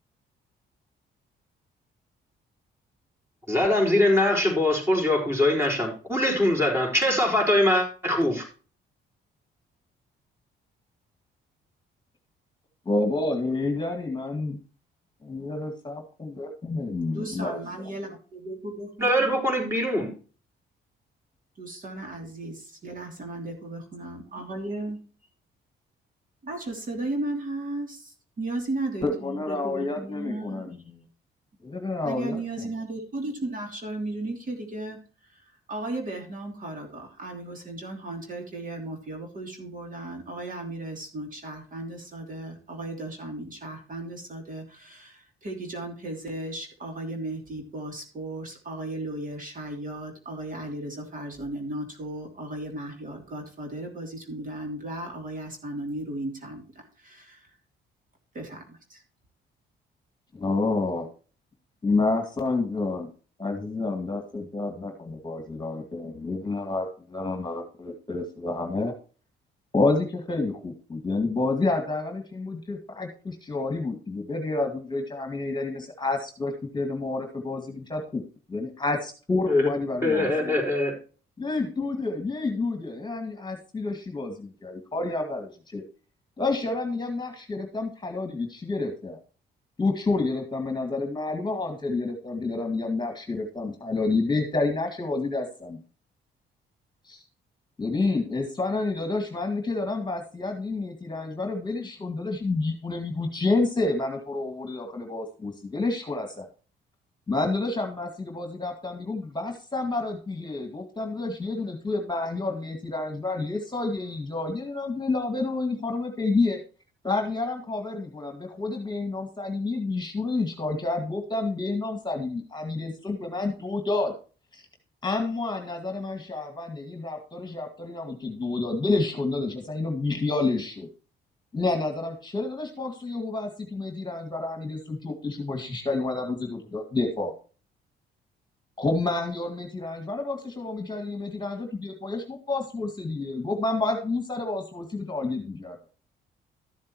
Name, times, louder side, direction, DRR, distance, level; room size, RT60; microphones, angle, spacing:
voice 1, 3.5-8.5 19.0-20.1 79.5-79.7 80.0-81.0, left 1 dB, 10° right, 1 dB, 4.7 m, -22 dB
voice 2, 12.9-14.6 15.2-17.6 29.0-31.0 31.6-32.7 60.3-61.1 61.8-63.1 63.4-68.9 69.7-78.2 78.5-80.6 81.4-85.8 86.4-89.2 89.8-95.8 97.0-97.2 97.8-106.5 107.3-116.6 117.0-124.1 124.5-124.6 125.0-130.9 131.5-137.3 138.8-145.8, left 3 dB, 20° left, 4 dB, 2.1 m, -29 dB
voice 3, 17.1-19.4 21.6-25.0 26.4-30.7 32.0-57.6 58.3-59.0, right 2 dB, 45° right, 2 dB, 3.1 m, -35 dB
13.5 x 7.4 x 3.0 m, 0.37 s
cardioid pair, 90°, 20 cm